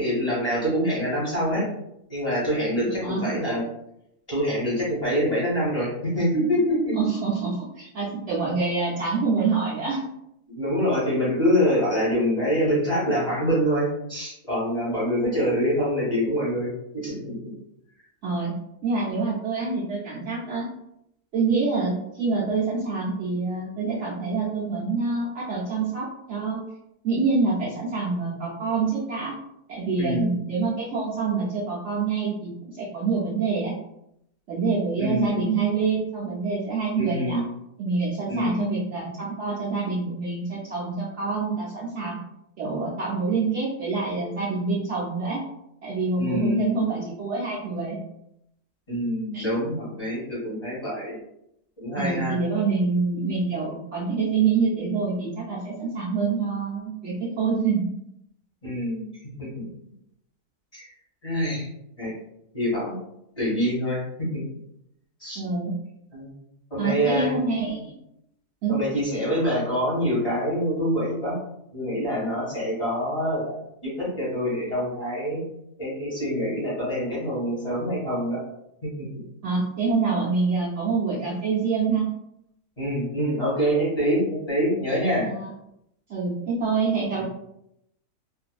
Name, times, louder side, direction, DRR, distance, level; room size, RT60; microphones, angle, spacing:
voice 1, 0.0-1.6 2.1-3.6 4.3-7.0 10.5-17.5 30.0-30.4 35.0-35.5 37.0-37.4 38.3-38.7 46.2-46.9 48.9-51.2 51.8-52.3 58.6-59.0 59.4-59.6 60.7-60.9 61.2-61.7 62.0-62.1 62.5-63.0 63.4-64.4 65.2-65.4 66.1-66.3 66.7-67.3 68.7-71.3 71.7-75.4 75.8-78.4 78.8-79.1 82.8-85.3 87.2-87.3, equal, 30° left, -8 dB, 1.0 m, -25 dB
voice 2, 3.0-3.4 7.0-10.0 18.2-18.5 18.8-20.7 21.3-26.6 27.0-29.4 29.7-33.7 34.5-37.4 37.8-42.2 42.6-45.4 45.8-48.0 49.3-49.5 52.0-57.9 65.4-65.7 66.8-68.0 68.6-68.8 79.4-82.1 85.2-85.5 86.1-87.2, right 4 dB, 65° right, -7 dB, 0.8 m, -26 dB
2.5 x 2.5 x 2.3 m, 0.78 s
omnidirectional pair, 1.6 m